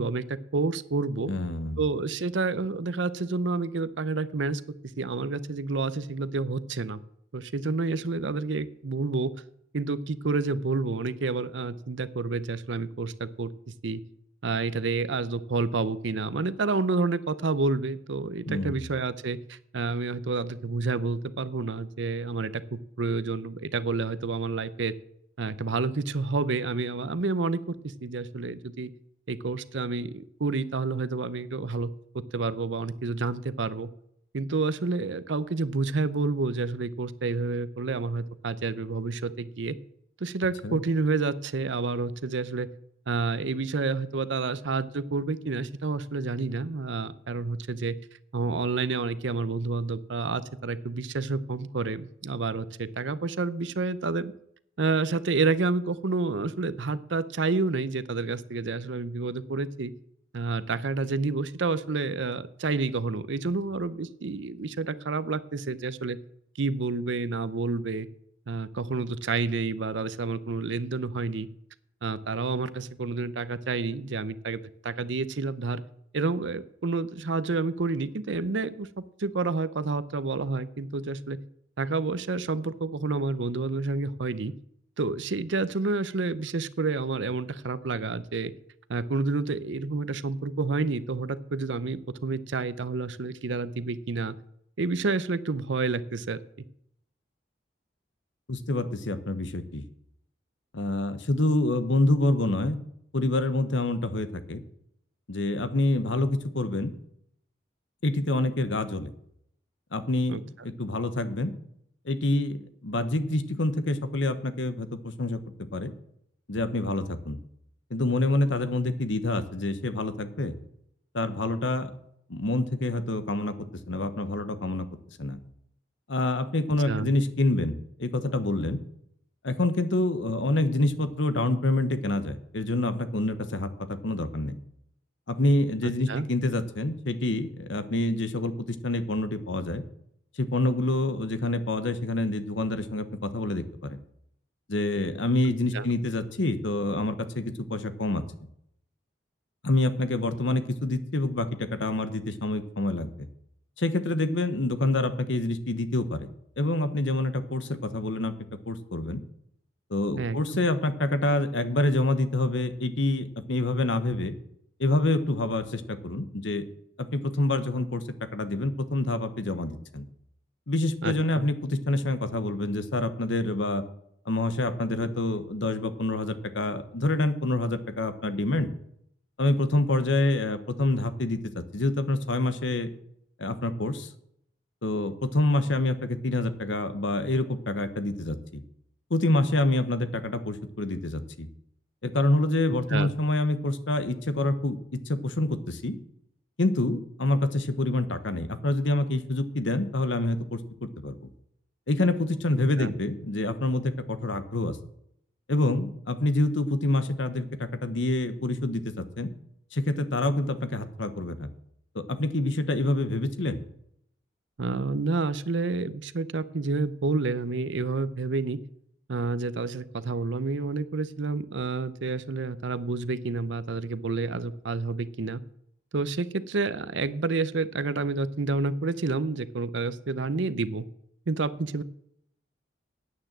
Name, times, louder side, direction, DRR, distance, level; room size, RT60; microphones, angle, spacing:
voice 1, 0.0-1.3 1.8-4.6 5.0-7.0 7.3-9.3 9.7-13.5 13.8-14.0 14.4-24.9 25.4-27.8 28.0-28.9 29.3-33.9 34.3-39.8 40.2-42.7 43.1-47.9 48.3-54.3 54.8-59.9 60.3-66.2 66.6-68.1 68.5-71.5 72.0-75.8 76.1-78.9 79.2-81.4 81.8-84.5 85.0-88.5 88.9-94.3 94.8-96.4 110.3-110.4 126.9-127.1 136.1-136.2 145.5-145.9 160.2-160.4 171.0-171.5 192.9-193.1 202.8-202.9 214.6-218.6 219.1-225.4 225.9-230.9 231.3-231.8, right 3 dB, 80° right, 16 dB, 0.7 m, -29 dB
voice 2, 1.3-1.8 18.4-18.8 40.6-40.8 98.5-99.8 100.7-102.8 103.1-104.6 105.3-106.9 108.0-109.1 109.9-111.5 112.0-115.4 115.7-115.9 116.5-117.4 117.9-120.6 121.1-121.9 122.3-123.5 123.9-124.9 125.2-125.4 126.1-128.8 129.4-134.6 135.3-139.8 140.4-144.0 144.7-148.2 149.6-153.1 153.8-156.3 156.6-158.4 158.7-159.2 159.9-164.3 164.8-166.6 167.0-168.0 168.3-170.1 170.7-173.8 174.3-178.7 179.4-182.9 183.4-184.1 184.8-188.6 189.1-191.5 192.0-194.8 195.1-196.0 196.6-201.3 201.9-204.8 205.5-209.3 209.7-211.5 211.9-213.6, left 2 dB, 85° left, 12 dB, 1.1 m, -27 dB
9.4 x 9.2 x 7.5 m, 0.71 s
head